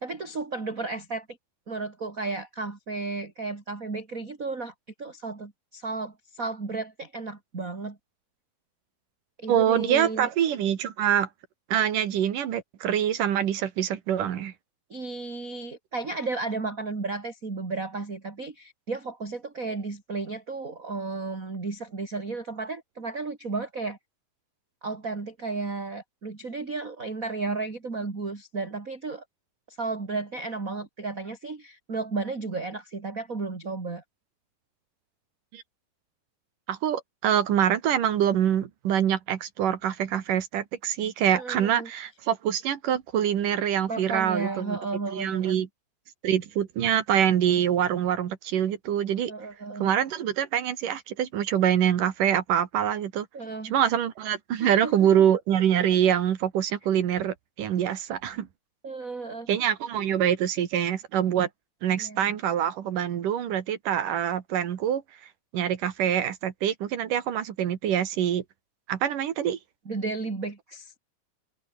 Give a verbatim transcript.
Tapi itu super duper estetik menurutku kayak cafe kayak cafe bakery gitu. Nah, itu salt salt salt breadnya enak banget. Itu Oh, di dia tapi ini cuma uh, nyajiinnya bakery sama dessert-dessert doang ya. I kayaknya ada ada makanan beratnya sih beberapa sih, tapi dia fokusnya tuh kayak displaynya tuh em, dessert-dessert gitu. Tempatnya tempatnya lucu banget kayak autentik kayak lucu deh dia interiornya gitu bagus dan tapi itu salt breadnya enak banget katanya sih milk bunnya juga enak sih tapi aku belum coba. Aku uh, kemarin tuh emang belum banyak explore kafe-kafe estetik sih, kayak karena Hmm, fokusnya ke kuliner yang makan viral ya. gitu, entah Heeh, itu heeh, yang di bener. street foodnya atau yang di warung-warung kecil gitu. Jadi Heeh, heeh. kemarin tuh sebetulnya pengen sih, ah kita mau cobain yang kafe apa-apalah gitu. Heeh. Cuma nggak sempet, karena keburu nyari-nyari yang fokusnya kuliner yang biasa. Heeh, Kayaknya aku mau nyoba itu sih, kayak uh, buat next time heeh. kalau aku ke Bandung, berarti tak uh, planku nyari kafe estetik. Mungkin nanti aku masukin itu ya si apa namanya tadi? The Daily Bakes.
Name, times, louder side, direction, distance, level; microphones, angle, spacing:
voice 1, 0.0-1.3 1.7-4.7 5.0-8.0 9.4-10.3 14.9-24.0 24.8-29.2 29.7-34.0 41.3-41.9 43.9-45.5 49.3-49.9 53.3-53.7 54.6-55.3 58.8-59.5 61.9-62.2 69.8-70.9, right 3 dB, 25° right, 3.1 m, -33 dB
voice 2, 9.5-11.3 11.7-14.5 35.5-35.6 36.7-44.8 45.1-45.7 46.2-49.3 49.8-53.3 53.6-58.5 59.5-61.5 61.8-65.0 65.5-68.4 68.9-69.6, right 9 dB, 65° right, 3.1 m, -25 dB
omnidirectional pair, 4.3 m